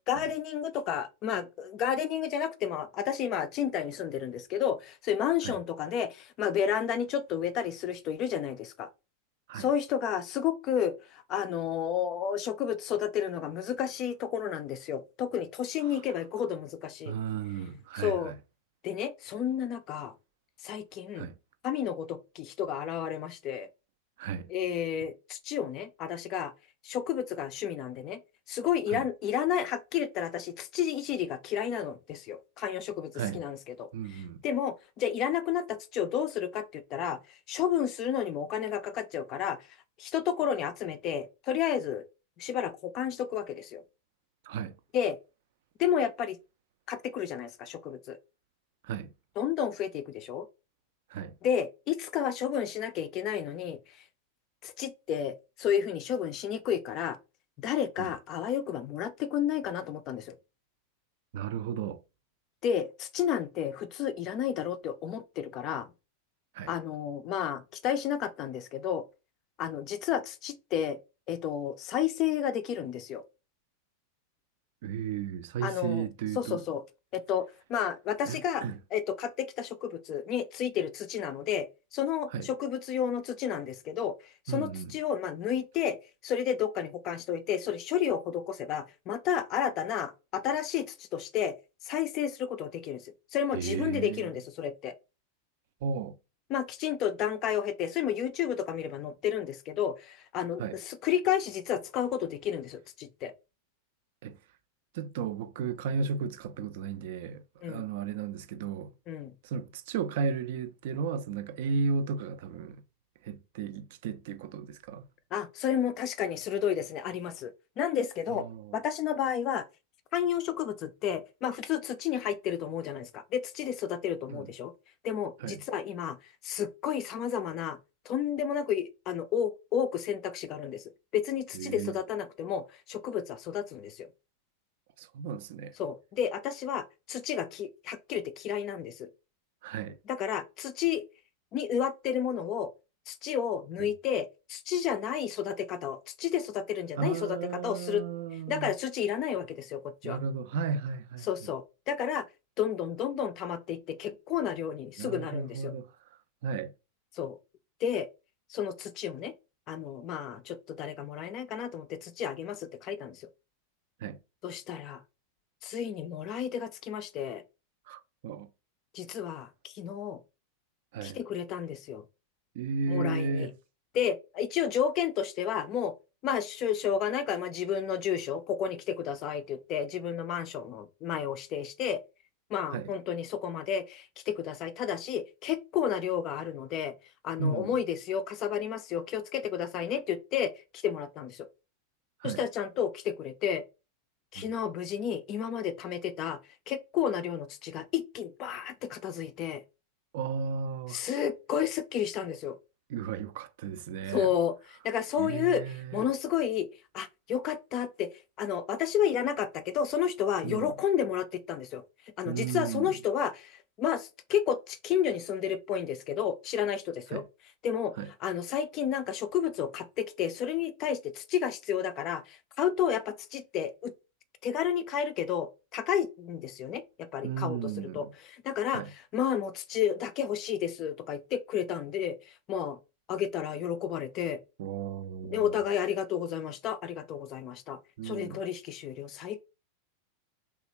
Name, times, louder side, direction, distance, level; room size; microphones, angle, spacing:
voice 1, 0.0-8.9 9.5-17.1 18.0-18.3 18.8-20.1 20.6-21.3 21.6-23.7 24.5-26.5 26.8-28.2 28.5-39.6 40.0-42.1 42.4-43.8 44.9-45.2 45.8-46.4 46.9-48.2 49.4-50.5 51.4-53.8 54.6-57.2 57.6-60.4 62.6-65.9 66.7-69.0 69.6-71.0 71.3-73.2 75.6-76.0 76.4-76.8 77.1-78.6 78.9-86.0 86.2-91.6 91.9-94.9 96.5-103.3 107.6-107.8 109.1-109.3 115.3-117.5 117.8-118.5 118.7-119.7 120.1-124.7 125.0-126.2 126.4-127.8 128.1-130.8 131.1-134.1 135.8-139.1 140.1-141.0 141.5-142.7 143.1-147.4 147.6-148.0 148.5-150.2 151.2-152.3 152.6-155.7 157.1-157.4 157.8-158.1 158.5-159.3 159.7-163.3 164.4-165.0 165.6-167.4 168.9-170.2 171.0-172.0 172.9-173.5 173.9-175.9 176.2-182.0 182.5-186.9 187.2-191.5 192.2-193.6 194.3-196.4 196.7-199.6 200.9-202.6 204.1-204.5 204.8-205.6 205.9-206.7 206.9-211.8 212.2-217.2 217.6-217.9 218.2-223.9 224.4-228.1 228.3-228.8 229.1-232.8 233.1-234.4 235.3-239.4, left 9 dB, 35° left, 0.4 m, -31 dB
voice 2, 17.1-18.4 21.2-21.4 24.2-24.5 28.9-29.0 33.1-33.4 33.9-34.4 44.4-44.8 48.8-49.1 51.1-51.4 58.0-58.1 61.3-62.0 66.5-66.7 74.8-76.6 78.3-78.8 82.3-82.5 84.5-84.9 93.5-94.3 95.8-96.1 100.6-100.8 104.2-104.4 104.9-108.9 109.4-112.8 113.2-115.1 118.3-118.8 124.3-124.5 125.4-125.6 131.5-132.0 135.0-135.7 139.6-140.0 147.0-148.7 150.0-151.5 155.0-155.9 156.4-156.7 164.0-164.2 167.9-168.5 170.9-171.2 172.5-173.5 182.7-182.9 187.4-187.8 192.2-192.4 194.4-194.5 200.1-201.0 202.9-204.3 205.2-206.0 210.4-210.7 212.3-213.0 217.1-217.3 218.0-218.1 227.2-228.1 228.7-228.9 234.6-235.6 238.0-238.4, right 6 dB, 55° right, 0.3 m, -34 dB
3.0 x 2.3 x 2.9 m
figure-of-eight pair, 90°, 0 cm